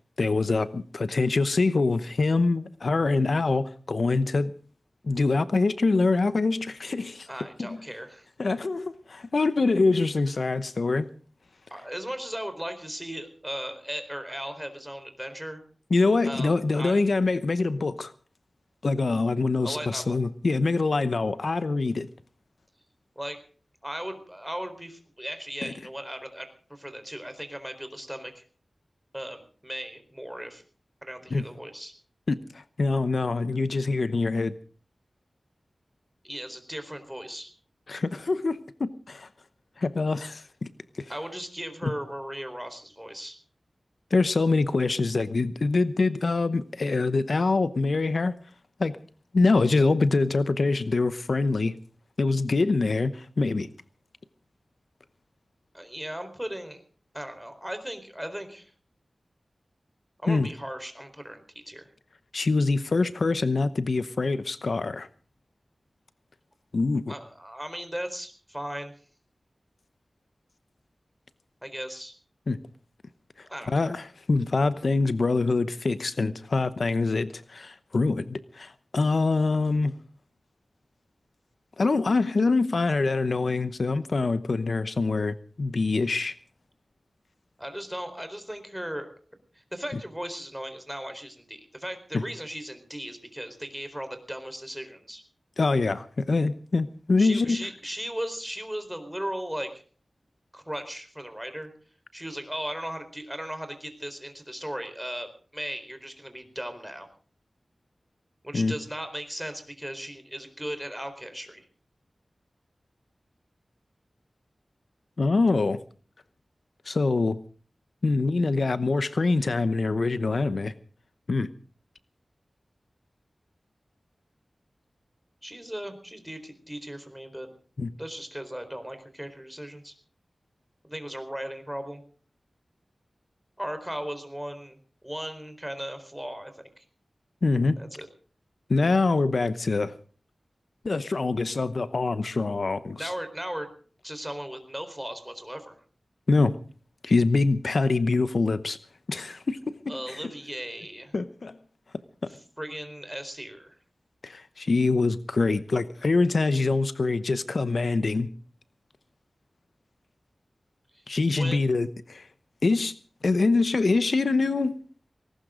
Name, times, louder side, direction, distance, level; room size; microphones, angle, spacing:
voice 1, 0.2-4.5 5.0-7.3 7.6-7.8 8.4-11.1 15.9-18.1 18.8-22.1 25.6-25.7 31.3-31.5 32.3-34.5 37.9-39.3 39.8-40.7 41.0-41.1 41.8-41.9 44.1-48.3 48.8-49.0 49.3-51.8 52.2-53.7 60.3-60.5 62.3-65.1 66.7-67.1 72.5-72.6 73.4-79.9 81.8-86.3 92.1-92.2 95.6-97.7 108.5-108.7 115.2-115.8 116.9-117.4 118.0-120.7 121.3-121.5 127.8-127.9 137.4-137.8 138.7-139.9 140.8-143.1 146.3-146.6 147.0-148.8 149.1-150.2 151.1-151.6 152.2-152.3 154.2-158.3 161.1-162.3 162.6-163.0 163.2-164.8, left 3 dB, 70° left, 0.9 m, -25 dB
voice 2, 7.3-8.3 11.7-15.6 16.2-17.0 19.6-20.2 23.2-23.4 23.8-28.4 29.1-30.6 31.0-31.9 36.2-37.5 41.1-43.4 55.7-56.8 57.1-58.7 60.2-61.9 67.1-68.9 71.6-72.1 73.5-73.9 87.6-89.1 89.5-95.2 97.2-99.8 100.5-101.7 102.1-107.1 108.4-111.7 125.4-127.5 128.0-129.9 130.8-132.0 133.6-134.8 135.0-136.8 137.8-138.1 142.9-143.7 144.0-145.8 149.9-151.1 152.6-153.8 160.9-161.0 161.4-161.6, equal, 5° right, 4.3 m, -37 dB
20.0 x 18.5 x 3.8 m
wide cardioid pair, 55°, 0 cm